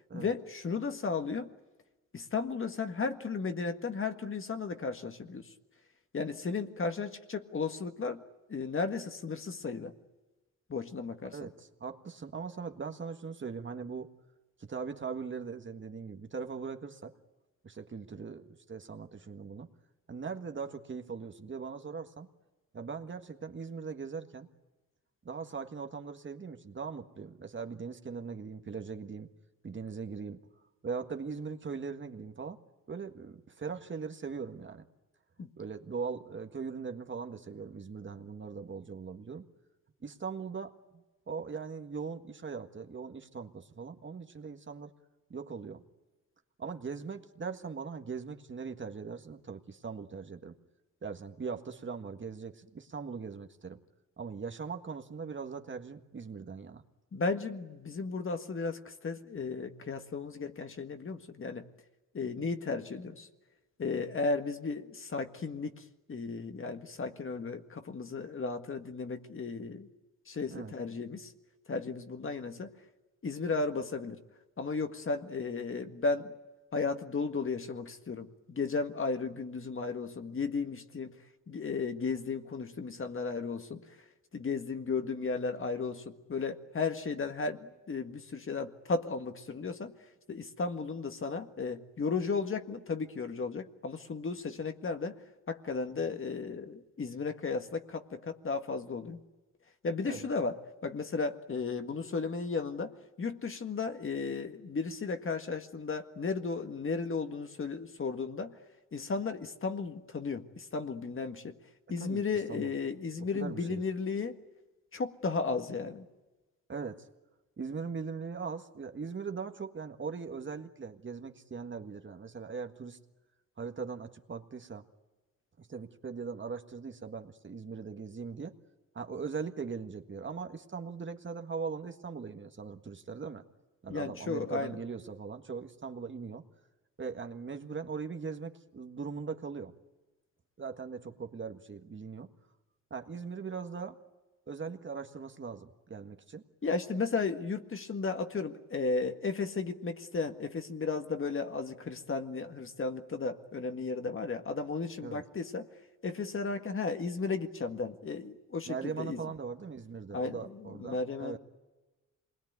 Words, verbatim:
Evet. Ve şunu da sağlıyor. İstanbul'da sen her türlü medeniyetten, her türlü insanla da karşılaşabiliyorsun. Yani senin karşına çıkacak olasılıklar e, neredeyse sınırsız sayıda. Bu açıdan bakarsan. Evet, haklısın ama Samet, ben sana şunu söyleyeyim. Hani bu kitabi tabirleri de senin dediğin gibi bir tarafa bırakırsak, işte kültürü, işte sanatı, şunu bunu. Yani nerede daha çok keyif alıyorsun diye bana sorarsan, ya ben gerçekten İzmir'de gezerken daha sakin ortamları sevdiğim için daha mutluyum. Mesela bir deniz kenarına gideyim, plaja gideyim, bir denize gireyim veyahut da bir İzmir'in köylerine gideyim falan. Böyle ferah şeyleri seviyorum yani. Böyle doğal köy ürünlerini falan da seviyorum. İzmir'de hani bunları da bolca bulabiliyorum. İstanbul'da o yani yoğun iş hayatı, yoğun iş temposu falan. Onun içinde insanlar yok oluyor. Ama gezmek dersen bana, gezmek için nereyi tercih edersin? Tabii ki İstanbul'u tercih ederim. Dersen bir hafta süren var, gezeceksin. İstanbul'u gezmek isterim. Ama yaşamak konusunda biraz daha tercihim İzmir'den yana. Bence bizim burada aslında biraz kıstas, e, kıyaslamamız gereken şey ne biliyor musun? Yani e, neyi tercih ediyoruz? E, eğer biz bir sakinlik, e, yani bir sakin ölme, kafamızı rahatını dinlemek e, şeyse Evet. tercihimiz, tercihimiz bundan yanaysa İzmir ağır basabilir. Ama yok sen e, ben hayatı dolu dolu yaşamak istiyorum. Gecem ayrı, gündüzüm ayrı olsun. Yediğim, içtiğim, e, gezdiğim, konuştuğum insanlar ayrı olsun. İşte gezdiğim, gördüğüm yerler ayrı olsun. Böyle her şeyden, her e, bir sürü şeyden tat almak istiyorum diyorsan, işte İstanbul'un da sana e, yorucu olacak mı? Tabii ki yorucu olacak. Ama sunduğu seçenekler de hakikaten de e, İzmir'e kıyasla kat ve kat daha fazla oluyor. Ya bir de şu Evet. da var. Bak mesela e, bunu söylemenin yanında yurt dışında e, birisiyle karşılaştığında nerede o- nereli olduğunu söyle, sorduğunda insanlar İstanbul tanıyor. İstanbul bilinen bir şey. E tabii İzmir'i İstanbul e, İzmir'in popüler bir şehir. bilinirliği çok daha az yani. Evet. İzmir'in bilinirliği az. Ya İzmir'i daha çok yani orayı özellikle gezmek isteyenler bilir. Yani mesela eğer turist haritadan açıp baktıysa, işte Wikipedia'dan araştırdıysa ben işte İzmir'i de gezeyim diye, ha, o özellikle gelinecek bir yer. Ama İstanbul direkt zaten havaalanında İstanbul'a iniyor sanırım turistler, değil mi? Yani Yani adam çoğu Amerika'dan aynen. geliyorsa falan çoğu İstanbul'a iniyor. Ve yani mecburen orayı bir gezmek durumunda kalıyor. Zaten de çok popüler bir şehir, biliniyor. Yani İzmir'i biraz daha özellikle araştırması lazım gelmek için. Ya işte mesela yurt dışında atıyorum e, Efes'e gitmek isteyen, Efes'in biraz da böyle azıcık Hristiyan, Hristiyanlıkta da önemli yeri de var ya, adam onun için Evet. baktıysa Efes'i ararken ha İzmir'e gideceğim der. E, o Meryem şekilde Ana İzmir. falan da var değil mi İzmir'de? O Ay, da orada. Meryem Evet.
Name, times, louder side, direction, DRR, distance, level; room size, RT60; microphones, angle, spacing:
voice 1, 0.1-1.5 2.1-5.4 6.1-8.2 8.5-9.9 10.7-11.4 35.4-35.5 57.1-61.7 62.1-63.3 63.8-65.8 66.1-69.9 70.3-71.3 71.7-72.7 73.2-74.2 74.6-76.3 76.7-81.1 81.5-83.8 84.3-89.9 90.3-95.1 95.5-99.2 99.8-102.9 103.2-108.6 108.9-111.5 111.9-114.4 114.9-116.1 133.9-134.8 146.6-155.7 156.0-159.2 160.1-161.4, left 4 dB, 40° left, 7 dB, 1.8 m, -34 dB
voice 2, 11.2-14.1 14.6-17.1 17.6-19.7 20.1-22.3 22.7-24.5 25.2-29.3 29.6-30.4 30.8-32.6 32.9-34.9 35.6-39.5 40.0-44.9 45.3-45.8 46.6-50.5 51.0-53.8 54.2-56.8 70.5-70.7 100.1-100.3 112.0-112.2 112.5-112.7 113.4-113.8 116.7-117.1 117.6-123.0 123.6-124.8 125.6-128.5 128.9-133.4 133.8-136.4 137.0-139.7 140.6-142.3 142.9-144.0 144.5-146.4 155.0-155.2 158.7-161.4, right 5 dB, 35° right, 6 dB, 1.7 m, -40 dB
27.0 x 21.0 x 9.4 m, 1.2 s
cardioid pair, 95°, 32 cm